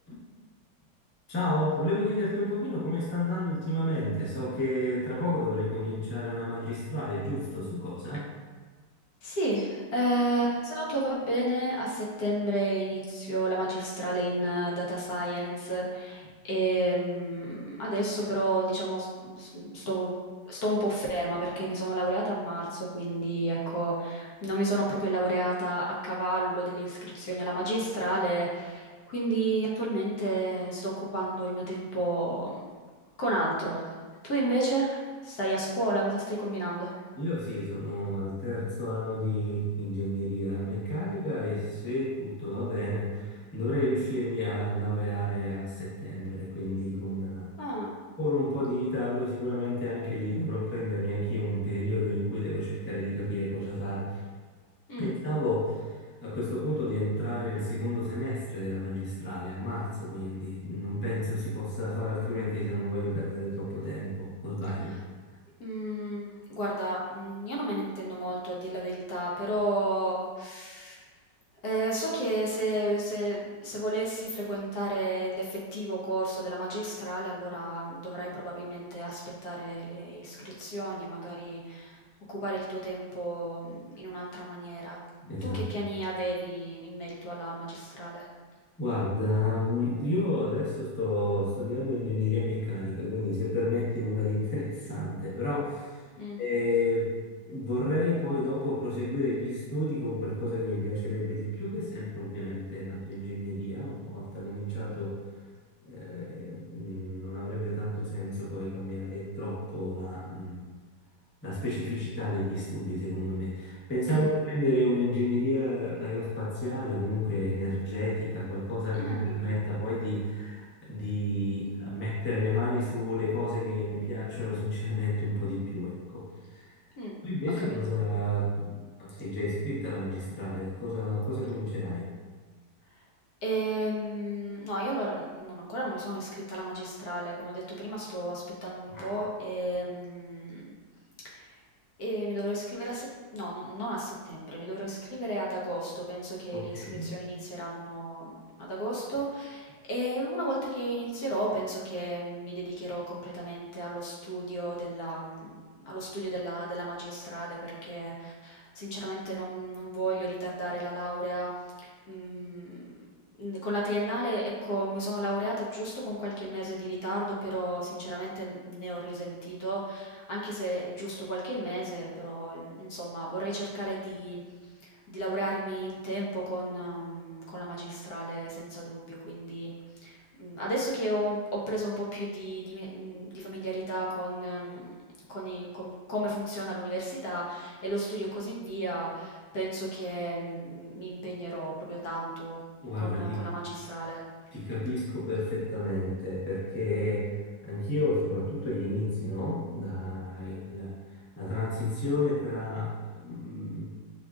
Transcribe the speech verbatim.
Ciao, volevo chiederti un pochino come sta andando ultimamente. So che tra poco dovrai cominciare una magistrale, giusto? Su cosa? Sì, eh, se non tutto va bene, a settembre inizio la magistrale in eh, data science e mm, adesso però diciamo s- s- sto, sto un po' ferma perché mi sono laureata a marzo, quindi ecco, non mi sono proprio laureata a cavallo delle iscrizioni alla magistrale, quindi attualmente sto occupando il mio tempo con altro. Tu invece stai a scuola, cosa stai combinando? Io sì, sono al terzo anno di ingegneria meccanica e se tutto va bene dovrei riuscirmi a laureare a settembre, quindi con, Ah, con un po' di ritardo sicuramente anche lì dovrò prendermi anch'io un periodo in cui devo cercare di capire cosa fare. mm. Pensavo a questo punto di entrare nel secondo semestre della magistrale a marzo, quindi non penso si possa fare altrimenti se non voglio perdere troppo tempo, o sbaglio? Mm, guarda, mm, io non me ne intendo molto a dire la verità, però eh, so che se, se- se volessi frequentare l'effettivo corso della magistrale, allora dovrai probabilmente aspettare le iscrizioni, magari occupare il tuo tempo mm, in un'altra maniera. Tu che Esatto. piani avevi in merito alla magistrale? Guarda, mm, io adesso sto studiando ingegneria meccanica, quindi se permetti nulla di interessante, però Mm, eh, vorrei poi dopo proseguire gli studi con qualcosa che mi piacerebbe di più, che è sempre ovviamente l'altra ingegneria. Una volta cominciato, eh, mm, non avrebbe tanto senso poi cambiare troppo la, mm, la specificità degli studi, secondo me. Pensavo mm. di prendere un'ingegneria aerospaziale o comunque energetica, qualcosa che mi Ah, permetta poi di, di mettere le mani sulle cose che mi piacciono sinceramente un po' di più, ecco. mm, Tu ho invece capito. cosa sei già iscritta alla magistrale? Cosa, cosa comincerai? Ehm, no, io allora non- ancora non mi sono iscritta alla magistrale, come ho detto prima sto aspettando un po' e, mm, e mi dovrò iscrivere a settembre, no, non a settembre, mi dovrò iscrivere ad agosto, penso che le Ok. iscrizioni inizieranno ad agosto e una volta che inizierò penso che mi dedicherò completamente allo studio della, allo studio della, della magistrale perché sinceramente non, non voglio ritardare la laurea. Mm, con la triennale, ecco, mi sono laureata giusto con qualche mese di ritardo, però sinceramente ne ho risentito, anche se è giusto qualche mese, però insomma vorrei cercare di, di laurearmi in tempo con, um, con la magistrale senza dubbio, quindi mm, adesso che ho, ho preso un po' più di, di- di familiarità con, um, con i- con come funziona l'università e lo studio e così via, penso che mm, mi impegnerò proprio tanto con, Guarda, con la ti, magistrale. ti capisco perfettamente perché anch'io, soprattutto agli inizi, no? Da il- la transizione tra mm,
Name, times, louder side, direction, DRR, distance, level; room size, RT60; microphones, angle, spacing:
voice 1, 1.3-8.2 37.2-47.5 48.2-54.2 55.0-65.0 85.2-85.6 88.8-96.0 96.4-97.1 97.5-105.2 105.8-110.6 111.4-126.2 126.5-126.7 127.2-132.1 138.9-139.1 146.5-147.1 192.8-193.4 194.5-197.4 197.6-203.8, left 1 dB, 15° left, -8 dB, 0.4 m, -31 dB
voice 2, 9.2-20.2 20.5-32.6 33.2-34.0 34.2-36.9 47.6-48.0 54.9-55.1 64.9-65.0 65.6-71.0 71.6-82.0 82.3-85.0 85.4-88.3 96.2-96.4 114.1-114.3 119.0-119.5 127.0-127.2 127.6-127.8 133.4-140.7 141.3-141.5 142.0-155.6 155.8-161.5 161.8-162.9 163.4-174.4 175.1-179.7 180.0-184.9 185.3-192.6 193.0-194.2, right 1 dB, 65° left, -4 dB, 1.1 m, -32 dB
6.0 x 2.4 x 2.3 m, 1.4 s
omnidirectional pair, 1.9 m